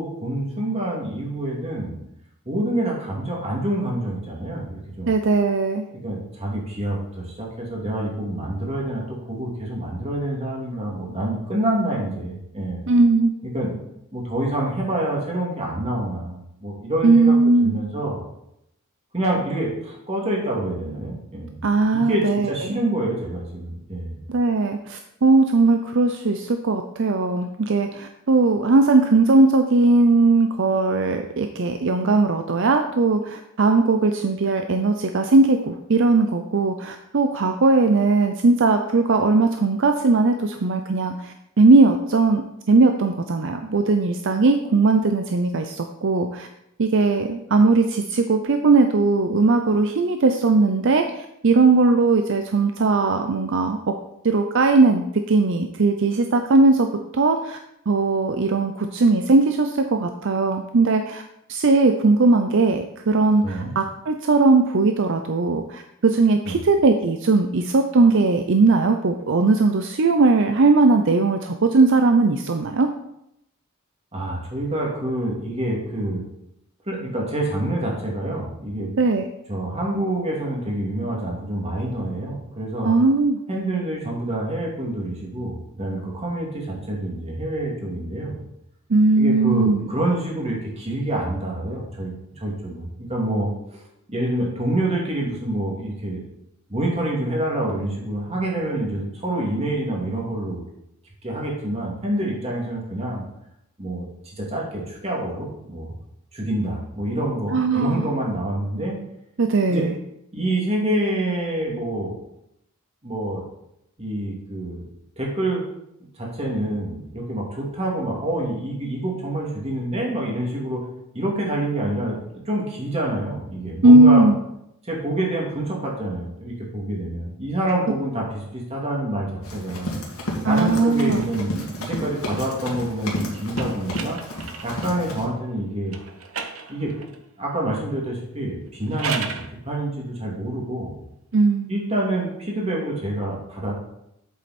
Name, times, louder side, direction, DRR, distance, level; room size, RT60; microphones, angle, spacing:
voice 1, 0.0-2.0 2.5-5.1 6.0-12.8 13.4-13.7 14.1-17.3 17.6-18.2 19.1-21.6 21.9-24.2 63.4-63.7 66.4-66.6 74.1-76.2 76.9-78.9 79.5-82.9 83.5-88.4 89.2-93.8 94.1-96.2 96.7-100.6 101.2-103.2 103.8-105.9 106.3-109.0 109.7-109.9 110.3-112.1 113.0-113.4 114.0-114.8 115.2-115.6 116.1-120.8 121.1-124.3 124.8-130.0 130.4-131.5 131.8-134.2 134.6-136.0 136.7-136.9 137.4-140.9 141.7-143.7, right 1 dB, 30° right, -3 dB, 2.5 m, -27 dB
voice 2, 5.1-5.9 12.9-13.3 17.0-17.8 21.6-22.8 24.3-46.5 46.8-53.8 54.2-56.9 57.1-57.6 57.9-61.2 61.5-72.9 79.0-79.2 82.8-83.4 88.9-89.9 107.5-108.1 109.4-110.0 123.8-124.4 130.4-131.3 141.3-141.7, right 3 dB, 60° right, 6 dB, 0.6 m, -18 dB
Run, 129.4-135.2, equal, 85° left, 2.3 m, -31 dB
sound 1, 131.0-135.0 135.9-137.3 138.7-139.5, right 5 dB, 80° right, 0.9 m, -35 dB
8.2 x 7.6 x 4.3 m, 0.80 s
head